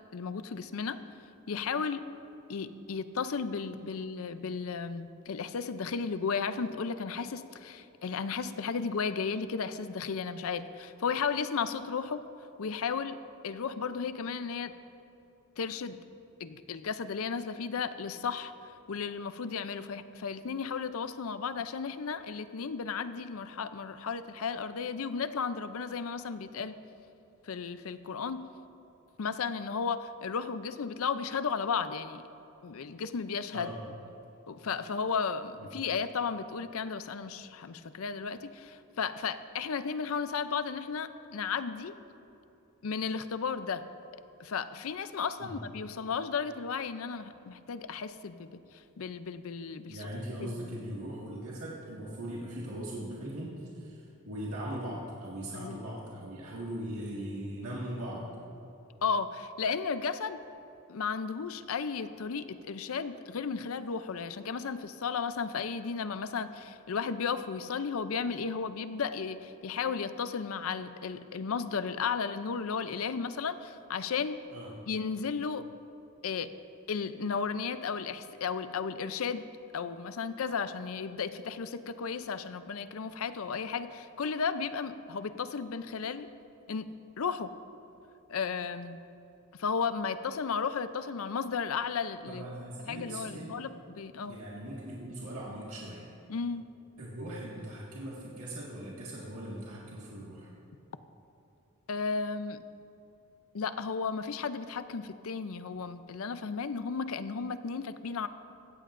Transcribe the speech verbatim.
اللي موجود في جسمنا يحاول يتصل بال بال بالاحساس الداخلي اللي جوايا. عارفه بتقول لك انا حاسس انا حاسس بالحاجه دي جوايا، جايه لي كده احساس داخلي انا مش عارف. فهو يحاول يسمع صوت روحه، ويحاول الروح برضو هي كمان ان هي ترشد الجسد اللي هي نازله فيه ده للصح واللي المفروض يعمله. فالاثنين يحاولوا يتواصلوا مع بعض عشان احنا الاثنين بنعدي مرحله الحياه الارضيه دي وبنطلع عند ربنا، زي ما مثلا بيتقال في في القران مثلا ان هو الروح والجسم بيطلعوا بيشهدوا على بعض، يعني الجسم بيشهد. فهو في ايات طبعا بتقول الكلام ده بس انا مش مش فاكراها دلوقتي. فاحنا الاثنين بنحاول نساعد بعض ان احنا نعدي من الاختبار ده. ففي ناس ما اصلا ما بيوصلهاش درجه الوعي ان انا محتاج احس بال بال بال بالصوت. يعني انت قصدك ان الروح والجسد المفروض يبقى في تواصل ما بينهم ويدعموا بعض او يساعدوا بعض او يحاولوا ينموا بعض. اه لان الجسد ما عندهوش اي طريقه ارشاد غير من خلال روحه. عشان كده مثلا في الصلاه مثلا في اي دين لما مثلا الواحد بيقف ويصلي هو بيعمل ايه؟ هو بيبدا يحاول يتصل مع المصدر الاعلى للنور اللي هو الاله مثلا عشان ينزل له النورانيات او او او الارشاد او مثلا كذا، عشان يبدا يتفتح له سكه كويسه عشان ربنا يكرمه في حياته او اي حاجه. كل ده بيبقى هو بيتصل من خلال روحه. فهو ما يتصل مع روحه يتصل مع المصدر الاعلى للحاجه اللي هو الطالب اه يعني ممكن يكون سؤال عميق شويه. امم الروح المتحكمه في الجسد ولا الجسد هو اللي متحكم في الروح؟ أم... لا هو ما فيش حد بيتحكم في التاني. هو اللي انا فاهماه ان هم كأن هم اتنين راكبين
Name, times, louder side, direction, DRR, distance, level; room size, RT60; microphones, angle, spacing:
voice 1, 0.1-1.0 1.5-2.1 2.5-12.2 12.6-13.2 13.4-14.7 15.6-16.0 16.4-18.5 18.9-26.8 27.4-28.4 29.2-32.2 32.6-33.7 34.5-41.9 42.8-43.8 44.4-48.6 49.0-50.1 50.4-50.8 55.5-55.8 59.0-60.4 60.9-74.4 74.9-75.7 76.2-76.5 76.9-79.5 79.7-86.3 86.7-86.9 87.2-87.5 88.3-89.0 89.6-92.4 92.9-94.4 96.3-96.6 101.9-102.6 103.5-108.3, left 5 dB, 65° left, 12 dB, 0.5 m, -34 dB
voice 2, 33.5-33.9 35.6-35.7 45.4-45.6 49.9-54.0 54.2-58.3 74.5-74.7 92.2-93.5 94.2-96.1 97.0-100.5, right 1 dB, 75° right, -5 dB, 1.8 m, -40 dB
17.0 x 14.0 x 2.6 m, 2.9 s
head